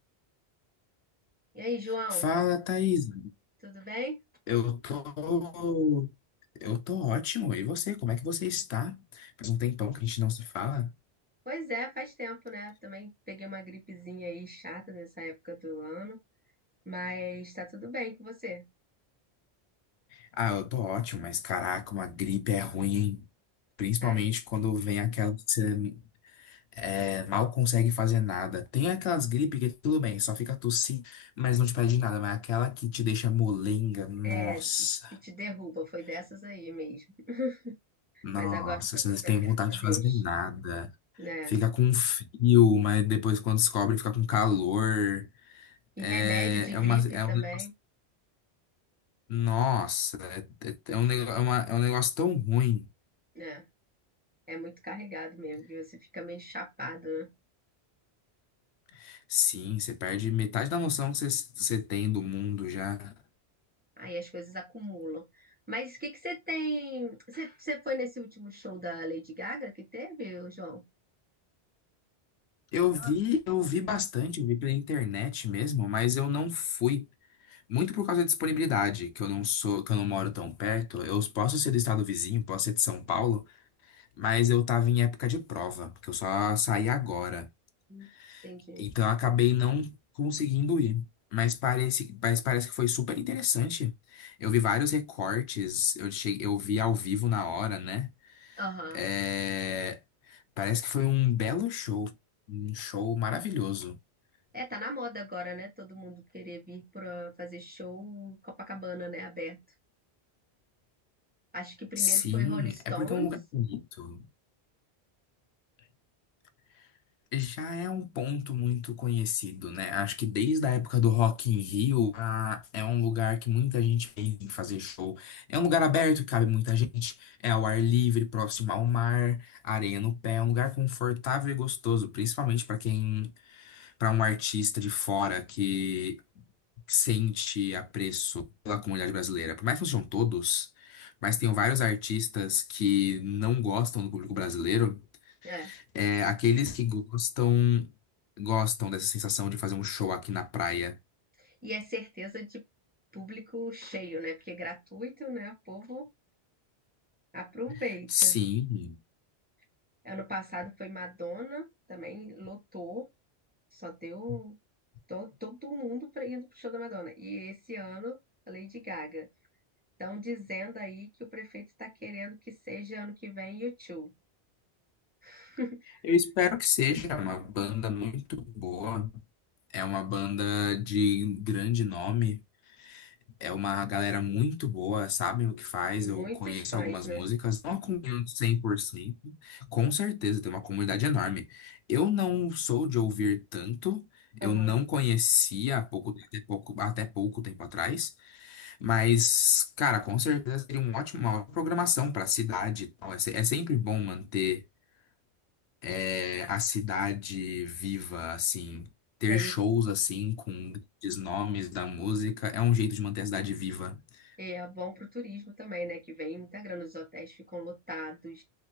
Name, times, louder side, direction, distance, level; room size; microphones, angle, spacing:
voice 1, 1.5-2.4 3.6-4.2 11.5-16.2 16.9-18.7 24.0-24.3 34.2-34.7 35.2-37.7 38.1-39.4 39.7-40.2 41.2-41.6 46.0-47.7 53.3-53.7 54.5-57.3 64.0-70.8 73.0-73.1 87.9-88.1 88.4-88.9 98.6-99.0 104.5-109.6 111.5-113.3 145.4-145.7 151.4-152.6 153.1-156.1 157.3-158.4 160.0-163.1 163.7-164.6 165.1-168.2 168.5-169.3 170.0-174.1 175.2-176.0 186.0-187.3 194.4-194.7 209.3-209.6 214.4-218.4, left 1 dB, 10° right, 0.9 m, -38 dB
voice 2, 2.2-3.3 4.5-6.1 6.6-10.9 20.1-23.2 23.8-26.0 26.4-35.2 38.2-40.9 41.5-47.6 49.3-52.9 58.9-63.1 72.7-77.1 77.5-83.4 83.9-87.5 88.1-88.5 88.8-91.0 91.3-98.6 98.9-100.0 100.3-102.1 102.5-104.0 112.0-114.2 117.3-136.4 136.9-145.0 145.4-147.9 148.4-151.0 158.1-159.0 176.0-178.2 178.5-179.1 179.7-182.4 182.8-183.1 183.4-194.0 194.3-204.6 205.8-208.9 209.2-214.4, left 9 dB, 80° left, 0.9 m, -29 dB
3.2 x 2.5 x 3.1 m
omnidirectional pair, 1.1 m